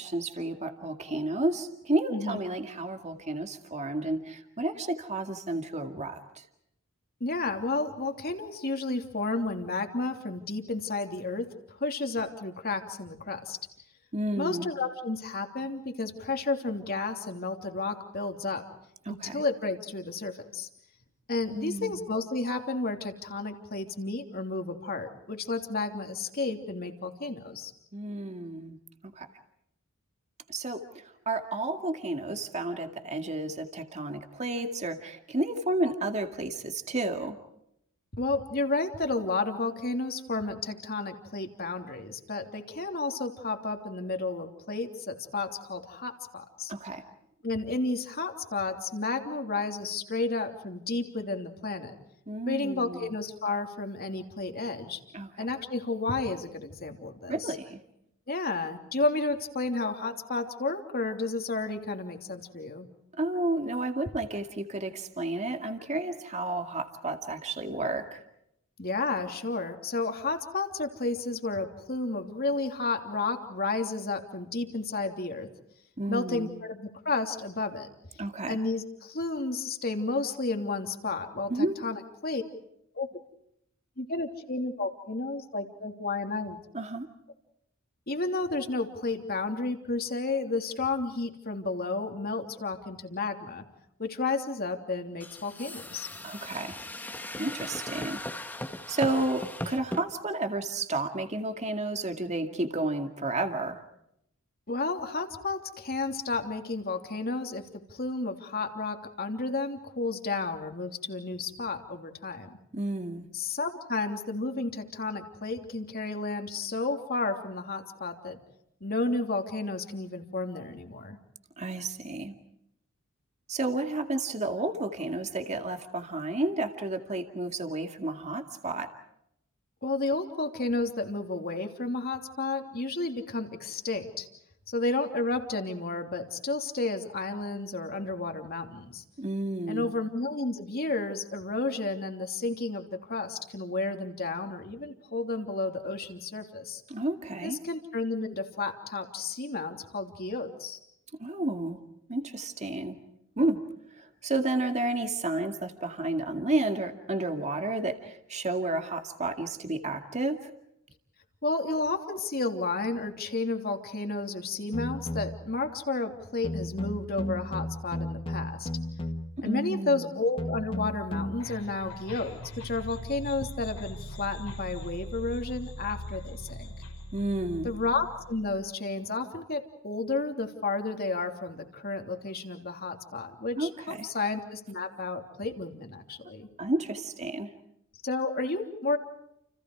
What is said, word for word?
Questions for you about volcanoes. Can you tell hmm me, like, how are volcanoes formed and what actually causes them to erupt? Yeah, well, volcanoes usually form when magma from deep inside the earth pushes up through cracks in the crust. Most Mm, eruptions happen because pressure from gas and melted rock builds up until okay. it breaks through the surface. And these things Mm, mostly happen where tectonic plates meet or move apart, which lets magma escape and make volcanoes. mm, okay. So, are all volcanoes found at the edges of tectonic plates, or can they form in other places too? Well, you're right that a lot of volcanoes form at tectonic plate boundaries, but they can also pop up in the middle of plates at spots called hotspots. Okay. And in these hotspots, magma rises straight up from deep within the planet, creating Mm, volcanoes far from any plate edge. And okay. actually, Hawaii is a good example of this. Really? Yeah. Do you want me to explain how hotspots work, or does this already kind of make sense for you? Oh, no, I would like if you could explain it. I'm curious how hotspots actually work. Yeah, sure. So, hotspots are places where a plume of really hot rock rises up from deep inside the earth, melting part of Mm, the crust above it. okay. And these plumes stay mostly in one spot, while Mhm. tectonic plates over. You get a chain of volcanoes like the Hawaiian Islands. Uh-huh. Even though there's no plate boundary per se, the strong heat from below melts rock into magma, which rises up and makes volcanoes. Okay. Interesting. So, could a hotspot ever stop making volcanoes or do they keep going forever? Well, hotspots can stop making volcanoes if the plume of hot rock under them cools down or moves to a new spot over time. Mm. Sometimes the moving tectonic plate can carry land so far from the hotspot that no new volcanoes can even form there anymore. I see. So, what happens to the old volcanoes that get left behind after the plate moves away from a hotspot? Well, the old volcanoes that move away from a hotspot usually become extinct, so they don't erupt anymore but still stay as islands or underwater mountains. And Mm. over millions of years, erosion and the sinking of the crust can wear them down or even pull them below the ocean surface. This Okay. can turn them into flat topped seamounts called guyots. Oh, interesting. Hmm. So, then are there any signs left behind on land or underwater that show where a hotspot used to be active? Well, you'll often see a line or chain of volcanoes or seamounts that marks where a plate has moved over a hotspot in the past. And many of those Mm. old underwater mountains are now guyots, which are volcanoes that have been flattened by wave erosion after they sank. The Mm. rocks in those chains often get older the farther they are from the current location of the hotspot, which helps Okay. scientists map out plate movement actually. Interesting. So, are you more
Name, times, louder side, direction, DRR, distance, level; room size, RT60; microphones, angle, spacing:
voice 1, 0.0-6.4 14.1-14.7 19.1-19.4 21.5-22.1 27.9-28.8 29.1-29.3 30.5-37.4 46.7-47.0 52.3-53.1 55.1-55.3 57.3-57.8 63.2-68.2 76.0-76.6 78.2-78.6 81.5-81.8 86.7-87.1 96.2-96.8 97.4-98.2 98.9-103.8 112.7-113.2 121.6-122.3 123.5-128.9 139.2-139.9 146.9-147.6 151.2-151.8 152.1-153.0 153.4-153.6 153.9-160.5 169.4-170.1 177.1-177.7 183.6-184.1 186.6-187.5, right 2 dB, 35° right, 6 dB, 2.2 m, -31 dB
voice 2, 7.2-13.6 14.4-18.6 19.1-20.7 21.3-27.7 38.1-46.7 47.4-51.9 52.5-55.0 55.4-57.6 58.3-62.9 68.8-75.5 76.1-77.9 78.5-82.4 82.9-83.1 84.0-86.6 88.1-93.6 94.0-96.1 104.7-112.6 113.3-118.4 118.8-121.2 129.8-134.3 134.7-139.0 139.7-146.8 147.4-150.8 161.4-168.7 169.4-176.7 177.6-186.5 188.0-189.0, left 3 dB, 45° left, 4 dB, 3.2 m, -32 dB
sound 1, 95.2-100.0, left 1 dB, 10° left, 1.8 m, -38 dB
sound 2, 164.7-165.5 166.4-169.5 170.4-171.4, left 1 dB, 25° left, 1.8 m, -34 dB
sound 3, 171.4-178.6, equal, 90° left, 5.5 m, -41 dB
30.0 x 30.0 x 4.9 m, 0.76 s
head